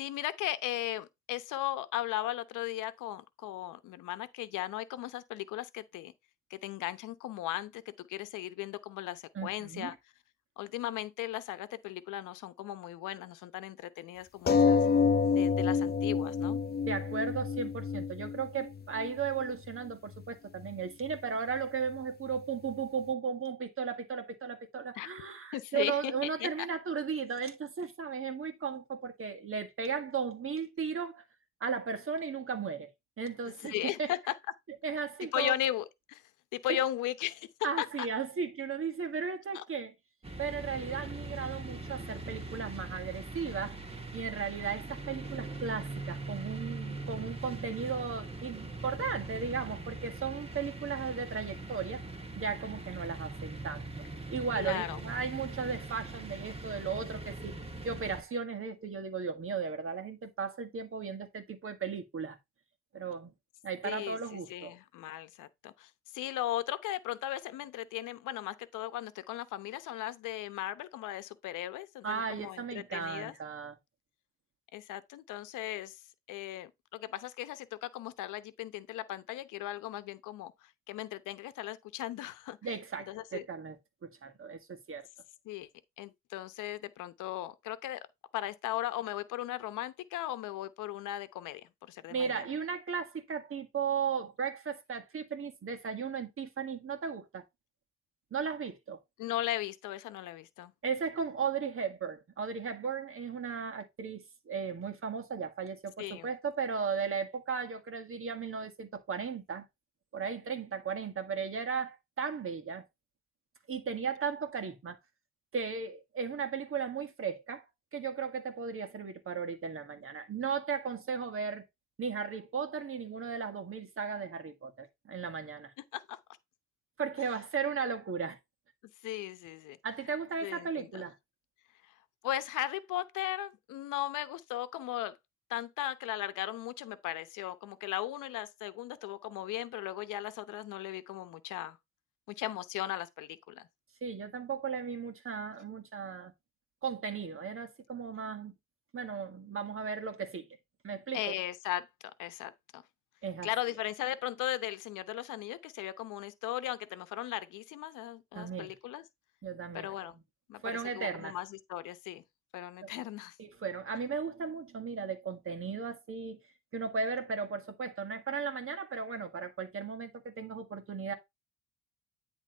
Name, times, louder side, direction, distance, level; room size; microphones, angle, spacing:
voice 1, 0.0-6.1 6.5-9.9 10.6-14.9 15.3-16.6 25.0-25.1 25.5-26.7 33.5-34.3 35.3-36.2 36.5-37.5 37.8-38.1 39.5-39.6 54.5-55.0 63.8-73.3 74.7-76.0 76.3-82.6 83.1-83.5 85.5-85.7 86.0-88.0 88.3-92.5 99.2-100.7 106.0-106.3 125.9-126.2 129.0-129.8 130.4-131.1 131.9-132.0 132.2-135.2 135.5-141.8 142.3-143.7 151.1-151.9 152.2-152.8 153.4-159.0 159.7-160.1 160.5-160.6 160.9-162.2 162.5-163.4, left 13 dB, 90° left, 0.9 m, -37 dB
voice 2, 9.3-10.0 16.8-31.2 31.6-32.9 33.2-34.1 34.8-35.5 37.6-39.9 40.4-43.8 44.1-52.1 52.4-53.9 54.3-57.5 57.8-62.4 62.9-63.3 63.6-64.7 72.0-73.8 82.6-85.1 92.1-97.4 98.3-99.0 100.8-109.7 110.1-112.9 113.7-115.0 115.5-117.7 117.9-121.7 122.0-125.7 127.0-128.4 129.8-131.2 144.0-146.3 146.8-148.5 148.9-150.5 150.8-151.3 153.2-153.5 158.3-158.7 159.4-160.1 160.6-161.4 162.8-162.9 163.4-166.4 166.7-171.1, right 6 dB, 45° right, 1.8 m, -36 dB
sound 1, 14.5-19.5 20.2-20.3 20.6-20.7, left 5 dB, 35° left, 0.5 m, -28 dB
sound 2, 40.2-58.2, right 2 dB, 20° right, 1.6 m, -42 dB
10.0 x 3.4 x 4.4 m
cardioid pair, 90°, 30 cm